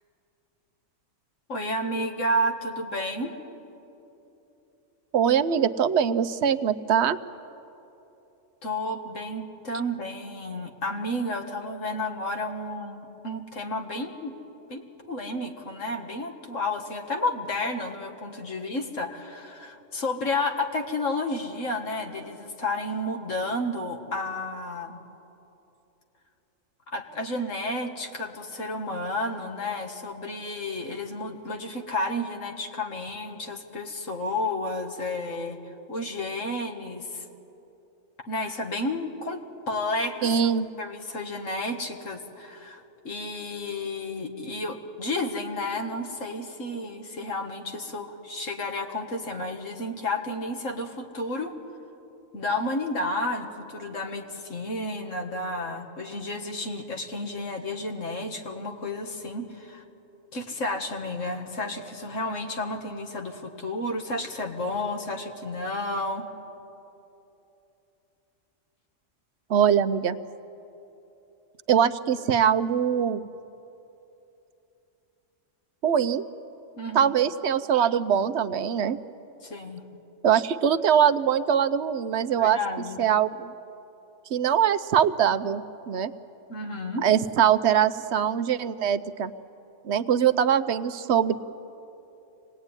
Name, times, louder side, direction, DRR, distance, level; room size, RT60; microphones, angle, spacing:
voice 1, 1.5-3.3 8.6-14.4 14.7-25.0 26.9-35.6 35.9-37.3 38.3-39.4 39.7-40.4 40.8-51.5 52.3-59.8 60.3-66.3 76.8-77.1 79.4-79.8 82.4-83.1 86.5-87.1, left 1 dB, 70° left, 4 dB, 2.1 m, -31 dB
voice 2, 5.1-7.2 40.2-40.7 69.5-70.2 71.7-73.3 75.8-76.2 76.9-79.0 80.2-82.6 83.0-83.5 84.3-85.6 85.9-86.1 87.0-89.3 89.8-91.3, right 8 dB, 60° right, 12 dB, 0.9 m, -22 dB
25.0 x 19.0 x 9.8 m, 3.0 s
omnidirectional pair, 1.4 m